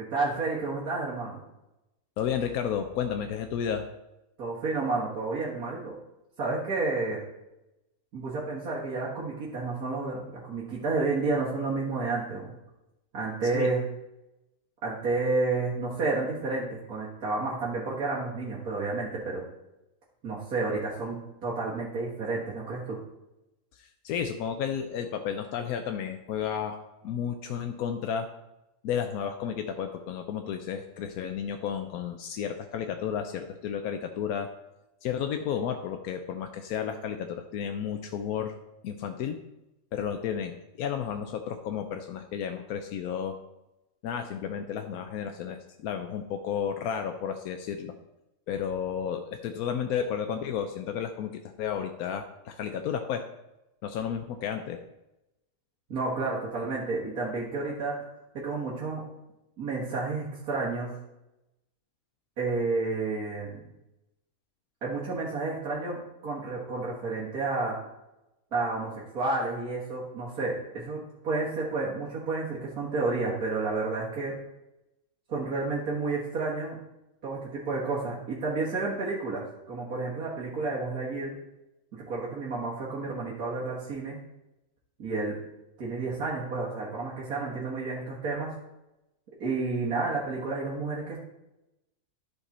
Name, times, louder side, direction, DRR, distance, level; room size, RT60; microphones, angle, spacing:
voice 1, 0.0-1.4 4.4-6.0 6.4-7.2 8.1-12.5 13.1-13.9 14.8-19.4 20.2-23.0 55.9-58.0 58.3-59.0 59.6-60.9 62.4-63.6 64.8-67.8 68.5-74.4 75.3-76.8 77.2-81.3 81.9-84.2 85.0-85.4 85.8-88.5 89.4-91.2, right 3 dB, 85° right, -7 dB, 2.1 m, -31 dB
voice 2, 2.2-3.8 13.5-13.7 24.0-26.8 27.0-28.3 28.8-34.5 35.0-38.5 38.8-39.4 39.9-43.4 44.0-47.9 48.5-51.3 51.6-53.2 53.8-54.8, left 8 dB, 85° left, 6 dB, 1.1 m, -32 dB
11.0 x 5.2 x 4.2 m, 0.93 s
omnidirectional pair, 1.5 m